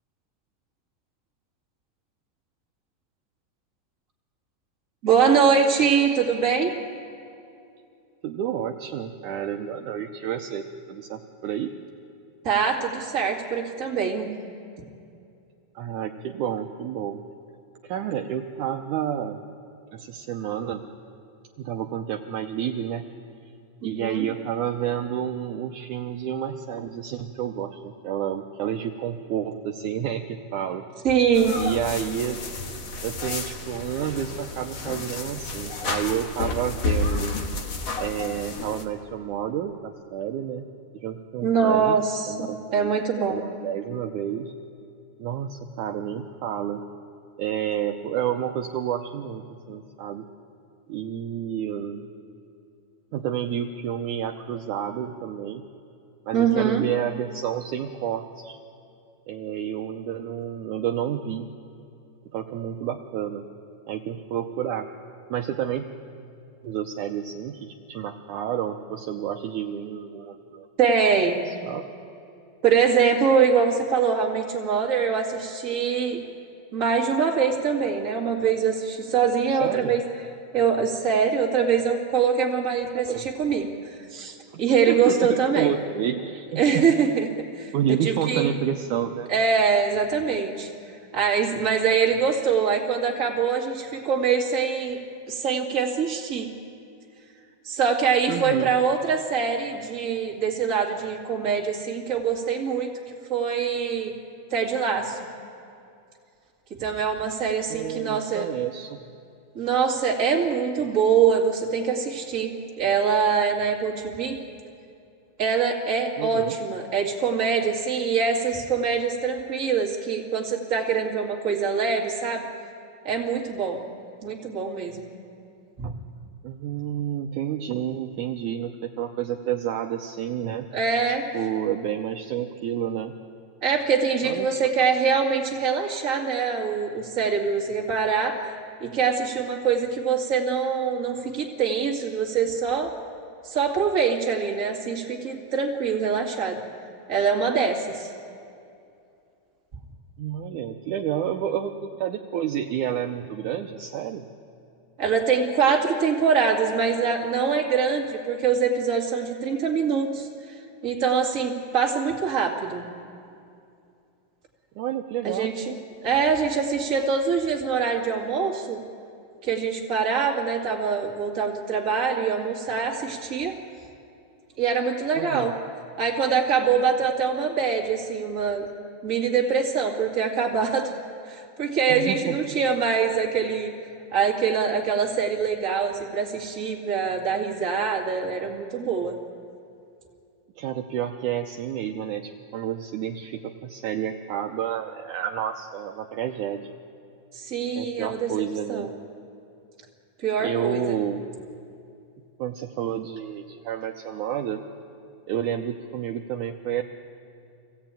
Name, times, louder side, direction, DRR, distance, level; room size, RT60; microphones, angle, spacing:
voice 1, 5.0-6.7 12.4-14.3 23.8-24.3 31.0-31.5 41.4-43.4 56.3-56.8 70.8-71.4 72.6-76.2 76.7-80.0 80.5-85.7 86.6-88.5 89.3-90.7 91.1-95.0 95.3-96.5 97.6-102.9 103.3-104.1 104.5-105.2 106.8-108.5 109.5-114.4 115.4-122.5 123.0-123.8 124.2-125.1 125.8-125.9 130.7-131.2 133.6-138.4 138.8-142.9 143.4-146.6 147.1-148.1 155.0-160.3 160.8-162.8 165.2-165.7 166.0-168.8 169.4-173.5 174.6-175.5 176.0-178.7 179.0-180.9 181.3-183.7 184.1-189.1 197.3-198.3 198.7-198.9 200.2-200.9, right 6 dB, 25° right, -1 dB, 2.1 m, -24 dB
voice 2, 8.2-11.7 15.8-17.2 17.8-19.4 19.9-20.8 21.6-23.1 23.8-30.8 31.6-32.4 33.0-37.3 38.0-40.7 41.0-42.0 42.3-42.9 43.3-44.5 45.2-46.8 47.4-50.3 50.9-52.1 53.1-55.6 56.2-58.6 59.3-61.5 62.3-63.4 63.9-64.9 65.3-65.9 66.6-70.7 71.5-71.9 79.5-80.0 82.9-83.3 84.5-86.8 87.7-89.3 98.3-98.7 107.7-109.0 116.2-116.6 125.8-125.9 126.4-130.7 131.1-133.1 134.2-134.7 150.2-154.3 164.8-165.5 175.2-175.6 181.9-182.6 190.6-196.7 197.7-198.9 200.4-201.3 202.4-204.6 205.3-206.8, right 10 dB, 75° right, 4 dB, 2.0 m, -30 dB
sound 1, 31.3-38.8, left 3 dB, 50° left, 1.5 m, -31 dB
24.5 x 16.5 x 9.0 m, 2.6 s
omnidirectional pair, 4.0 m